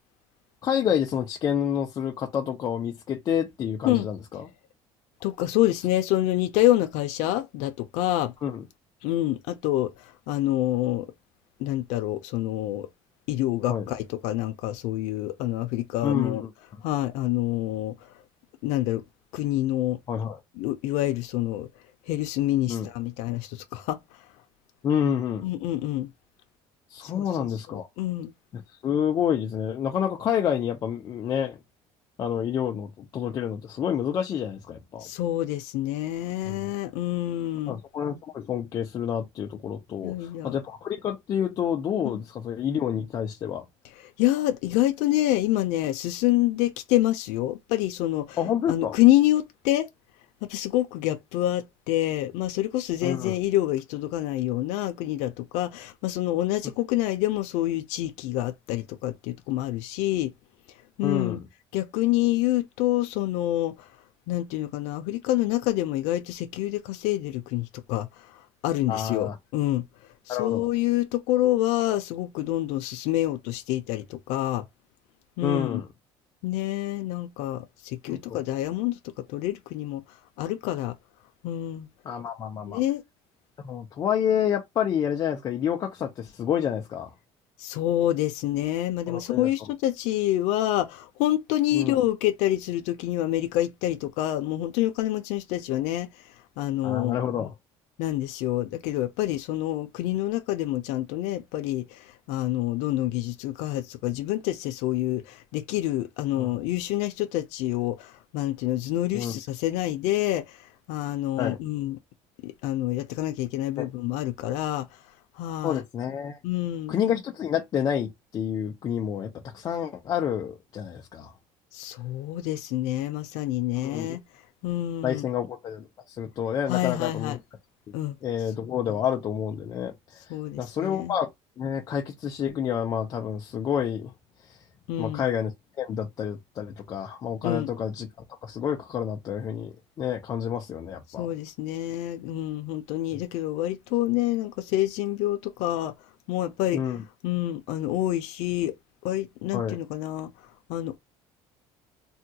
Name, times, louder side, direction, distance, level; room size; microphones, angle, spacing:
voice 1, 0.6-4.5 8.4-8.6 13.7-13.9 16.0-16.8 20.1-20.4 22.7-22.9 24.8-25.5 26.9-27.9 28.5-31.6 32.2-35.1 36.4-36.7 37.7-43.7 48.4-49.0 53.0-53.3 61.0-61.4 68.9-69.4 70.3-70.7 75.4-75.9 78.1-78.4 82.0-82.8 83.6-87.1 89.1-89.5 91.7-92.0 96.8-97.5 106.4-106.5 109.1-109.4 111.4-111.6 113.8-113.9 115.6-116.4 116.9-121.3 123.8-124.2 125.0-127.4 128.2-131.3 131.6-134.1 134.5-134.6 135.0-135.5 135.8-138.1 138.4-141.3 146.7-147.0 149.5-149.8, left 9 dB, 30° left, 0.4 m, -29 dB
voice 2, 5.2-8.3 9.0-11.1 11.6-12.9 13.3-16.4 16.8-18.1 18.6-19.0 19.3-20.0 20.6-21.7 22.1-24.0 25.4-26.1 27.0-28.3 35.0-37.8 40.0-40.6 44.2-48.4 48.7-49.9 50.4-60.3 61.0-61.4 61.7-63.9 64.3-69.8 70.3-74.6 75.4-75.8 76.4-80.0 80.4-81.0 81.4-81.9 82.6-83.0 87.6-96.1 96.6-97.5 98.0-112.0 112.4-114.9 115.4-115.8 116.4-117.0 121.7-124.2 124.6-125.3 126.7-127.4 127.9-128.2 130.3-131.2 134.9-135.2 137.4-137.7 141.2-145.9 146.3-146.8 147.2-148.7 149.0-150.3 150.7-151.0, left 15 dB, 90° left, 0.5 m, -27 dB
3.5 x 2.3 x 2.7 m
cardioid pair, 175°, 11 cm